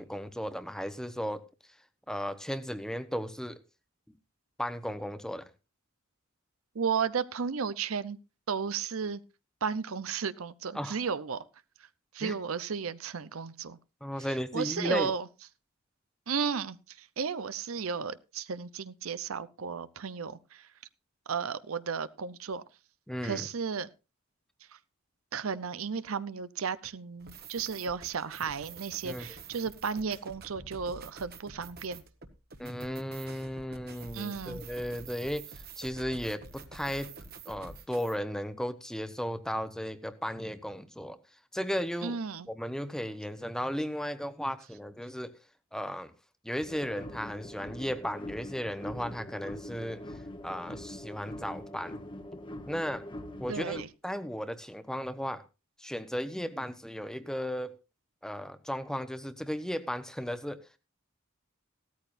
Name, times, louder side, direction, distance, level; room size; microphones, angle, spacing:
voice 1, 0.0-1.4 2.1-3.6 4.6-5.5 10.7-11.0 12.2-12.4 14.0-15.1 23.1-23.5 29.0-29.3 32.6-37.1 37.4-41.2 41.5-42.2 42.5-45.3 45.7-46.1 46.4-50.0 50.4-52.0 52.7-53.1 53.4-55.4 55.8-57.7 58.2-60.6, equal, 5° left, 0.9 m, -35 dB
voice 2, 6.7-8.2 8.5-9.2 9.6-11.4 12.1-13.8 14.5-15.3 16.3-20.7 21.3-22.6 23.2-23.9 24.7-24.8 25.3-32.0 34.1-34.6 42.0-42.5 53.5-53.9, right 6 dB, 85° right, 0.7 m, -34 dB
sound 1, 27.2-38.2, right 4 dB, 50° right, 1.3 m, -48 dB
sound 2, 46.7-53.8, left 1 dB, 25° left, 1.1 m, -43 dB
16.5 x 13.5 x 2.6 m
head